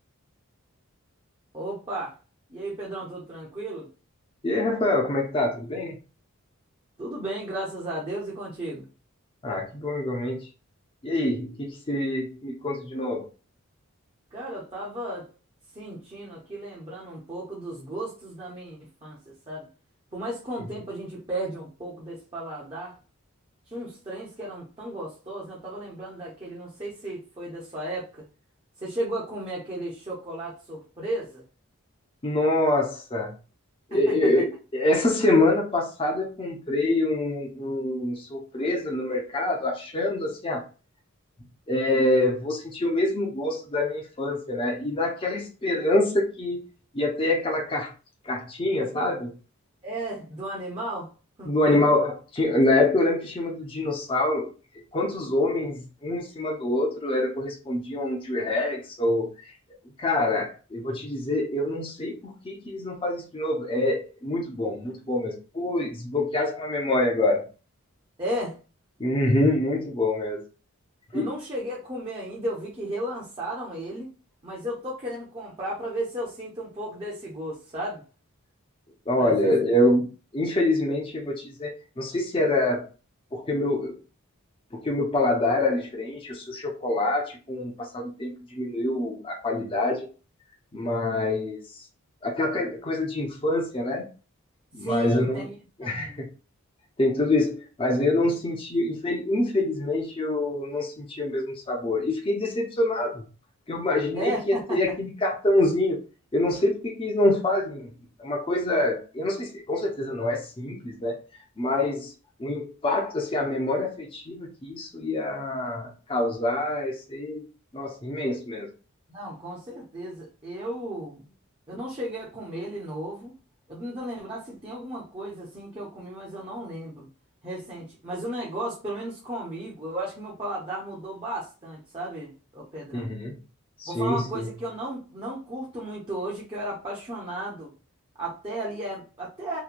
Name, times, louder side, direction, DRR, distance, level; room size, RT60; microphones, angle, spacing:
voice 1, 1.5-2.1 2.5-3.9 7.0-8.8 14.3-15.3 15.7-19.7 20.1-23.0 23.7-28.2 28.8-31.4 49.8-51.1 51.4-51.8 68.2-68.6 71.1-74.1 74.4-78.0 79.2-79.5 94.8-95.6 95.8-96.2 104.1-104.6 119.1-121.2 121.7-123.3 123.7-127.1 127.4-133.1 133.9-137.7 138.2-139.6, right 1 dB, 25° right, -5 dB, 0.5 m, -34 dB
voice 2, 4.4-5.9 9.4-10.5 11.0-13.3 32.2-33.3 33.9-40.6 41.7-46.7 46.9-47.9 48.3-49.3 51.4-54.5 54.9-59.3 60.0-67.4 69.0-70.4 71.1-71.3 79.1-80.1 80.3-82.8 83.3-84.0 84.8-90.1 90.7-91.8 92.2-94.1 94.7-95.5 95.8-96.1 97.0-103.2 103.7-106.0 106.3-107.9 108.2-111.2 111.6-112.1 112.4-117.4 117.7-118.7 132.9-133.4 133.8-134.5, left 2 dB, 25° left, 0 dB, 0.5 m, -26 dB
2.8 x 2.2 x 2.4 m, 0.34 s
head